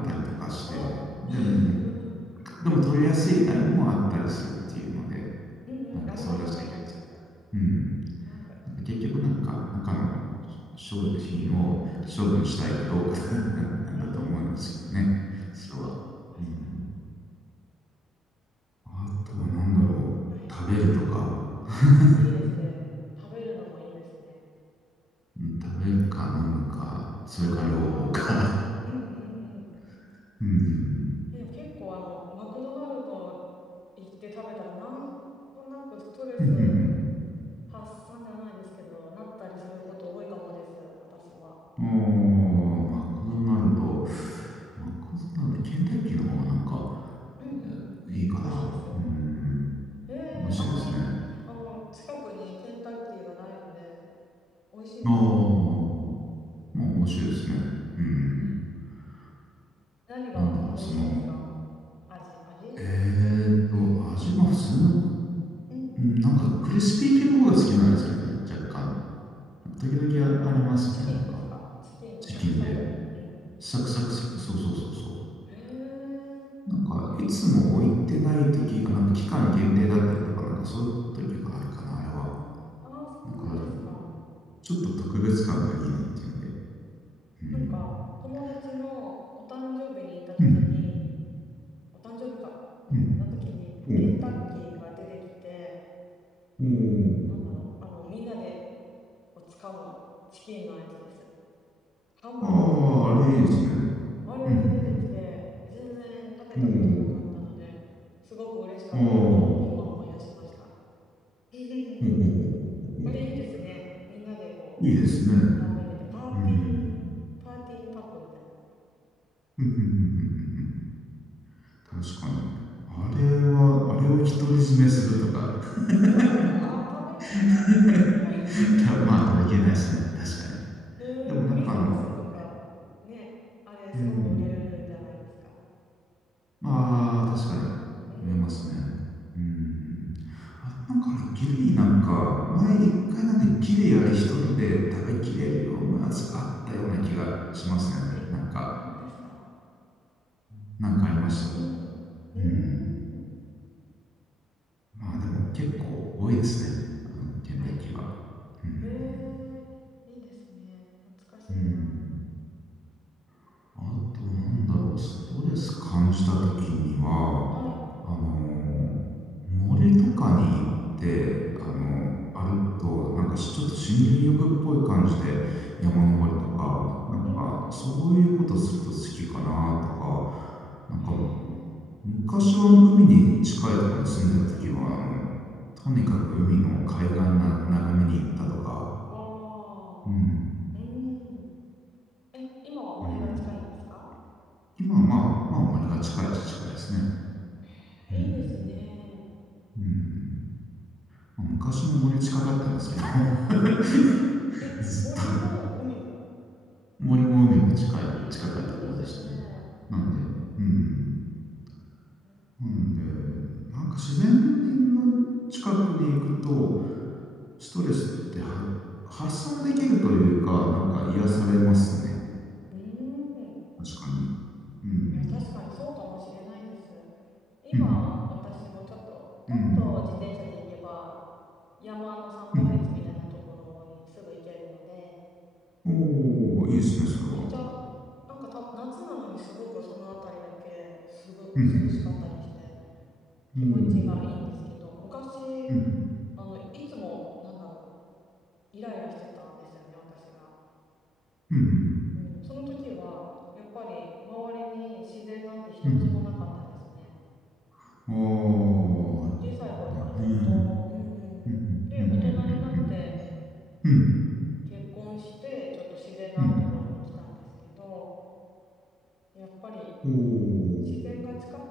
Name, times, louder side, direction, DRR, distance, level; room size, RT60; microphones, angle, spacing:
voice 1, 0.0-0.9 1.2-1.7 2.6-5.3 5.9-6.5 7.5-7.9 8.9-10.2 10.8-15.1 15.3-15.9 16.4-16.8 18.9-20.1 20.5-21.3 21.6-22.2 25.4-27.0 27.3-28.5 30.4-31.2 36.4-36.9 41.8-47.0 48.1-49.7 50.4-51.1 55.0-56.0 56.7-57.6 58.0-58.6 59.2-59.3 60.3-61.2 62.8-65.0 66.0-68.9 69.8-71.2 72.3-72.7 73.6-75.2 76.7-80.9 81.1-82.3 83.4-83.6 84.6-86.5 87.4-87.9 90.4-90.7 92.9-93.1 93.9-94.1 96.6-97.4 102.4-103.9 104.5-104.9 106.6-107.1 108.9-109.6 112.0-112.5 112.8-113.1 114.8-115.6 116.3-117.0 119.6-120.7 121.9-122.5 122.9-126.5 127.2-128.0 128.5-130.6 131.3-131.9 133.9-134.5 136.6-137.7 138.2-138.9 139.3-148.6 150.5-151.5 152.4-152.8 154.9-156.7 157.1-158.0 158.6-158.9 161.5-162.1 163.8-167.5 168.0-168.9 169.5-170.6 171.0-172.1 172.3-181.3 182.0-185.2 185.8-188.9 190.0-190.6 193.0-193.5 194.8-197.1 198.1-198.5 199.8-200.4 201.4-204.0 204.5-205.3 207.0-208.5 208.9-209.4 209.9-210.3 210.6-211.1 212.6-215.2 215.5-217.0 217.6-218.1 218.3-218.6 219.1-222.2 223.8-224.3 224.8-225.3 227.7-228.0 229.5-230.0 232.5-232.8 235.8-237.5 241.5-242.1 243.5-244.2 245.7-246.0 251.5-252.0 255.8-256.1 257.8-259.4 259.9-260.6 261.5-262.8 263.8-264.1 266.4-266.6 270.0-270.9, equal, ahead, -4 dB, 7.2 m, -24 dB
voice 2, 0.7-2.2 5.7-6.8 8.2-8.4 8.8-9.1 9.7-10.1 14.0-15.0 16.3-16.8 20.3-20.5 21.7-21.8 22.2-22.9 23.2-24.5 26.7-27.0 27.4-28.2 28.9-29.7 31.3-33.4 34.0-35.1 35.5-36.8 37.7-41.5 47.4-47.9 48.4-49.0 50.1-54.1 54.7-55.5 58.3-58.4 60.1-61.4 62.1-62.8 63.7-64.3 65.7-66.1 70.2-70.5 70.9-72.4 72.7-72.8 73.1-73.4 75.5-76.5 82.8-84.2 87.5-87.9 88.2-91.0 92.0-92.6 92.9-93.7 94.0-95.8 97.2-98.6 99.5-100.0 100.3-101.2 102.2-102.9 103.2-103.3 104.3-107.8 108.2-109.0 109.3-110.7 111.5-112.1 113.0-114.8 115.6-116.9 117.4-118.5 125.2-125.4 126.0-128.9 131.0-132.6 133.0-133.3 133.7-135.6 138.1-138.7 142.7-142.8 148.1-148.2 148.7-149.4 151.5-152.0 152.3-153.3 157.6-157.8 158.8-159.6 160.1-160.9 161.3-162.1 167.5-167.8 171.6-172.2 175.8-176.8 177.2-177.7 181.0-181.8 184.5-185.3 187.2-187.4 189.1-190.1 190.7-191.5 192.3-194.1 197.6-199.3 203.7-204.3 204.6-206.2 208.1-209.7 212.2-212.4 222.7-223.6 225.1-227.1 227.6-229.2 229.5-231.1 231.8-235.2 237.3-237.7 238.3-242.7 243.6-245.7 246.4-247.8 248.7-250.5 252.1-253.3 253.5-257.2 258.9-263.1 264.7-268.1 269.3-269.9 270.8-271.6, left 2 dB, 40° left, -1 dB, 4.3 m, -40 dB
20.0 x 16.5 x 9.7 m, 2.6 s
cardioid pair, 170°, 0 cm